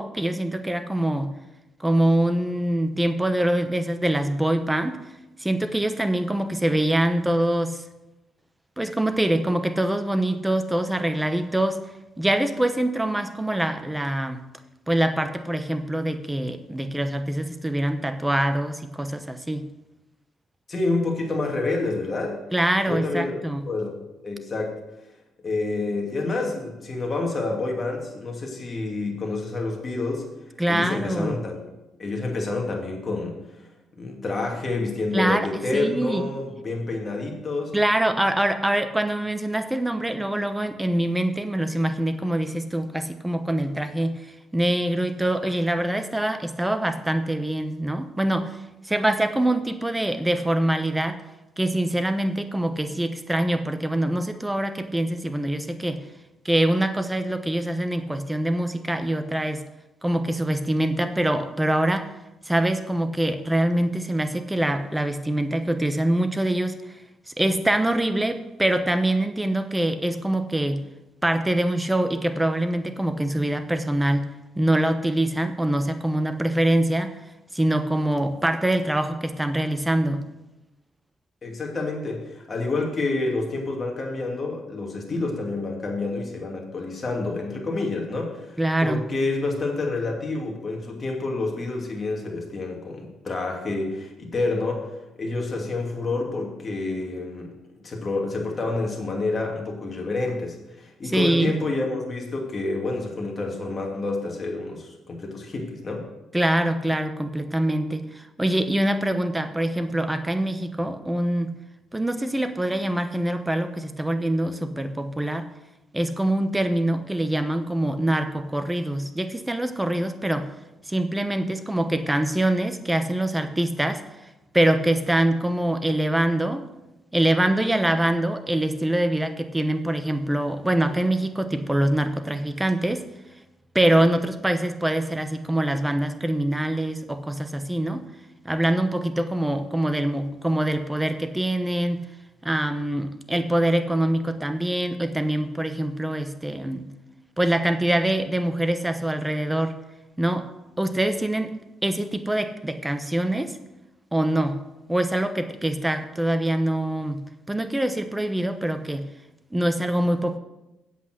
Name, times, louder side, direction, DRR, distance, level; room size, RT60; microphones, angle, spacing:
voice 1, 0.0-1.3 1.8-5.0 5.4-7.8 8.8-11.8 12.2-14.4 14.9-19.7 22.5-23.6 30.6-31.4 35.1-36.2 37.7-48.6 48.8-51.2 51.6-56.0 56.4-59.6 60.0-62.1 62.5-66.8 67.3-70.8 71.2-77.2 77.5-80.3 88.6-89.1 101.0-101.5 106.3-111.5 111.9-115.5 115.9-120.5 120.9-124.3 124.5-126.7 127.1-133.1 133.7-138.1 138.4-142.0 142.4-146.9 147.4-149.7 150.2-150.5 150.8-151.5 151.8-153.6 154.1-154.6 154.9-159.1 159.5-160.4, right 1 dB, 10° right, 9 dB, 0.9 m, -24 dB
voice 2, 20.7-22.4 22.9-23.4 23.6-23.9 24.2-24.8 25.4-30.3 30.7-31.7 32.0-33.4 34.0-37.7 81.4-94.9 95.2-97.5 97.8-106.1, left 3 dB, 35° left, 0 dB, 2.6 m, -28 dB
8.3 x 7.9 x 6.3 m, 0.99 s
cardioid pair, 90°, 0 cm